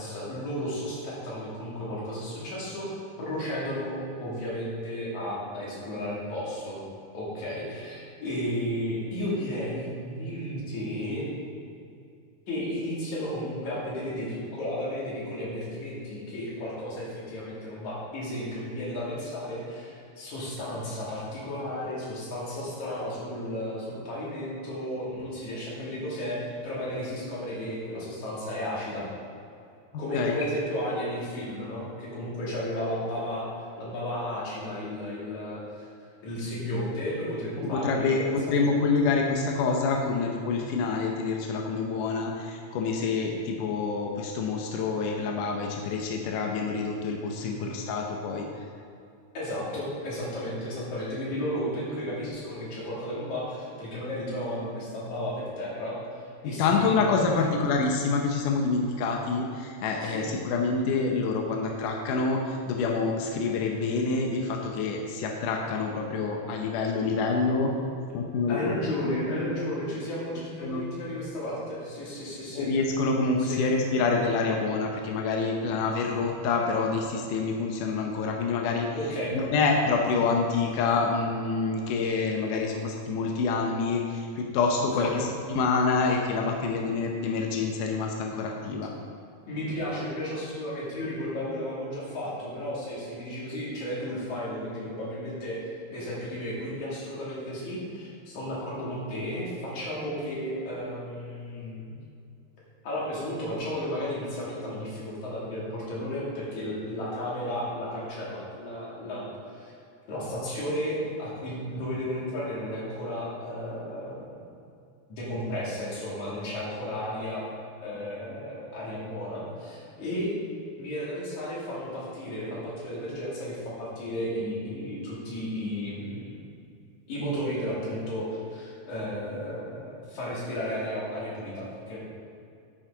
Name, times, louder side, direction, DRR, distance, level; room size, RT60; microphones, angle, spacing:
voice 1, 0.0-6.8 7.1-11.3 12.5-29.1 30.0-35.9 36.2-38.6 47.4-47.6 49.3-57.1 57.4-57.5 60.1-60.3 68.5-72.7 73.4-73.6 79.0-79.3 85.0-85.2 89.5-102.0 102.8-109.7 110.1-114.3 115.1-117.4 117.8-120.3 120.8-126.4 127.1-132.0, equal, 50° left, -6 dB, 3.6 m, -33 dB
voice 2, 37.6-48.7 56.4-67.7 68.1-68.7 69.0-69.5 70.6-70.8 72.6-78.9 79.3-88.9, left 4 dB, 80° left, 1 dB, 1.8 m, -27 dB
10.5 x 9.0 x 3.9 m, 2.5 s
omnidirectional pair, 4.8 m